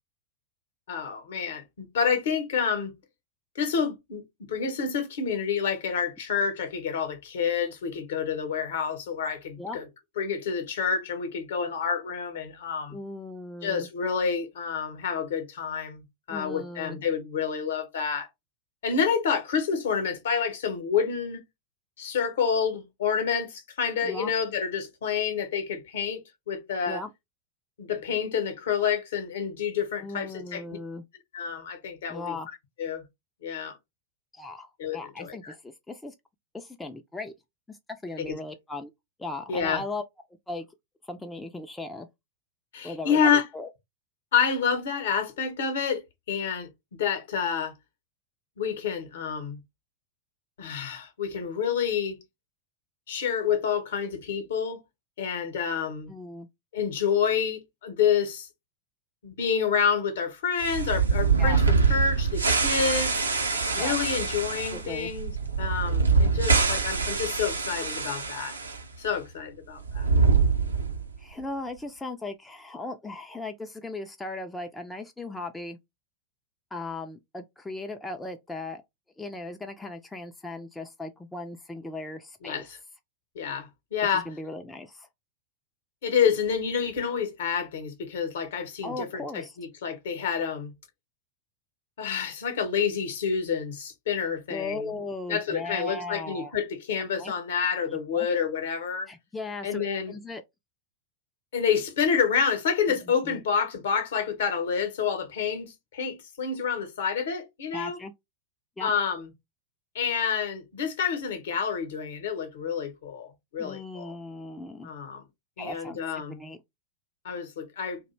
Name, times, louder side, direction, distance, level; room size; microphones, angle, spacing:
voice 1, 0.9-2.9 3.6-9.8 10.2-13.0 13.6-18.3 18.8-21.4 22.0-26.2 26.5-27.0 27.8-30.6 31.3-32.4 32.8-33.0 33.4-33.8 34.8-35.5 38.2-38.3 39.5-39.8 42.7-43.4 44.3-46.0 46.3-47.7 48.6-49.6 50.6-52.2 53.1-54.8 55.2-56.1 56.7-58.5 59.2-63.2 63.7-65.3 65.6-68.5 69.0-70.1 82.4-82.6 83.3-84.3 86.0-90.7 92.0-94.9 95.3-99.1 99.6-100.1 101.5-108.0 108.8-109.3 109.9-114.1 114.8-115.2 115.6-116.4 117.2-118.0, left 6 dB, 60° left, 0.8 m, -28 dB
voice 2, 12.9-13.9 16.3-17.0 24.0-24.3 26.9-27.1 30.0-31.0 32.1-32.5 34.3-36.1 36.5-37.3 37.7-38.9 39.2-40.0 40.5-40.7 41.0-42.1 42.8-43.7 56.1-56.5 61.4-61.6 63.8-64.0 64.7-65.1 70.0-70.1 71.2-75.8 76.7-78.8 79.2-82.6 84.1-85.1 88.8-89.6 94.5-96.5 97.2-97.3 97.9-98.3 99.1-100.4 102.9-103.4 107.7-108.1 108.8-108.9 113.6-114.9 115.6-116.0 116.3-116.6, left 2 dB, 10° left, 0.3 m, -37 dB
sound 1, 60.6-68.8 69.1-69.2 69.8-71.2, right 4 dB, 75° right, 0.5 m, -24 dB
2.4 x 2.1 x 3.1 m
figure-of-eight pair, 90°, 0 cm